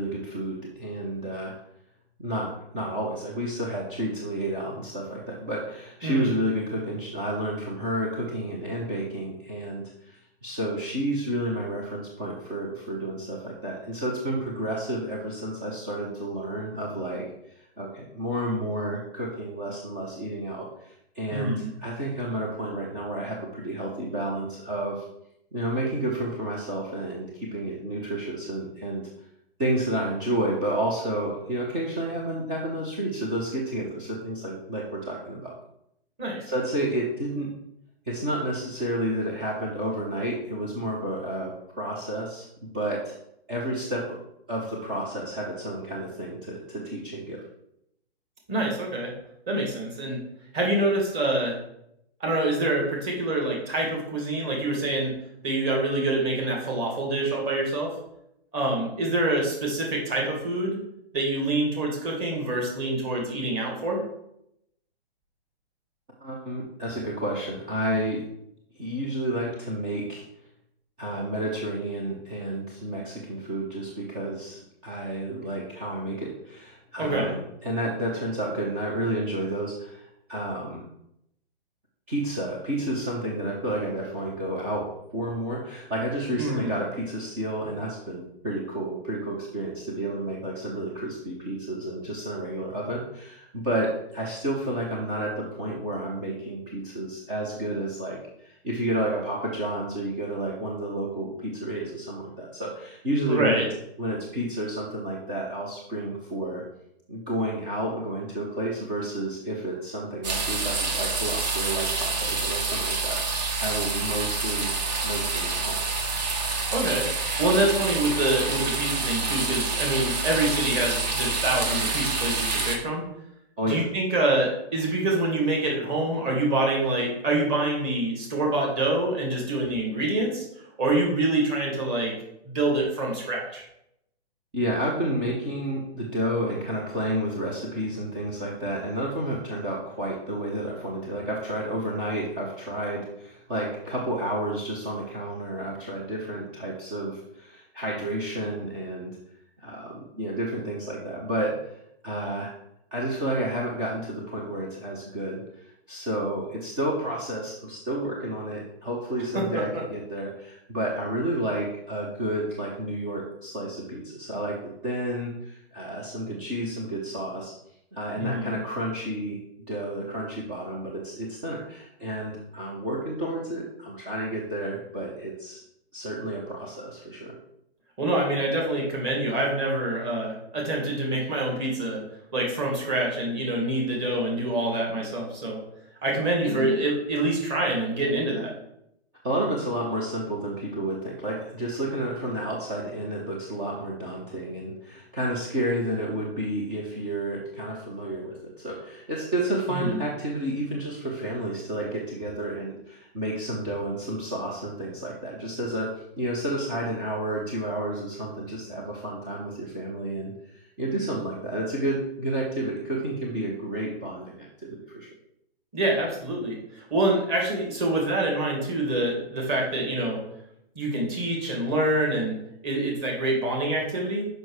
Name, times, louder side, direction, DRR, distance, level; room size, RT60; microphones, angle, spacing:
voice 1, 0.0-1.5 2.2-17.2 17.8-25.0 25.5-29.1 29.6-35.5 36.5-37.5 38.1-41.5 41.8-42.5 42.7-43.2 43.5-44.0 44.5-47.4 66.2-68.2 68.8-70.2 71.0-80.8 82.1-103.7 104.0-106.6 107.1-114.7 115.0-115.8 123.6-123.8 134.5-149.2 149.6-151.5 152.0-152.5 152.9-164.6 164.8-167.5 167.9-169.4 169.7-175.6 175.9-177.3 186.4-186.8 189.2-205.9 206.2-210.3 210.8-215.1, right 1 dB, 10° right, -4 dB, 0.4 m, -30 dB
voice 2, 21.3-21.7 36.2-36.5 48.5-49.1 49.5-50.2 50.5-51.6 52.2-55.1 55.4-57.9 58.5-60.8 61.1-64.0 77.0-77.3 86.4-86.7 103.3-103.6 116.7-123.0 123.7-130.5 130.8-132.1 132.4-133.6 159.5-159.8 168.2-168.6 178.0-182.0 182.3-185.6 186.0-188.5 199.7-200.0 215.7-220.2 220.8-222.4 222.6-224.3, right 2 dB, 25° right, -1 dB, 2.1 m, -26 dB
sound 1, 110.2-122.8, right 3 dB, 40° right, 1.2 m, -27 dB
6.1 x 5.3 x 4.7 m, 0.78 s
hypercardioid pair, 140°, 32 cm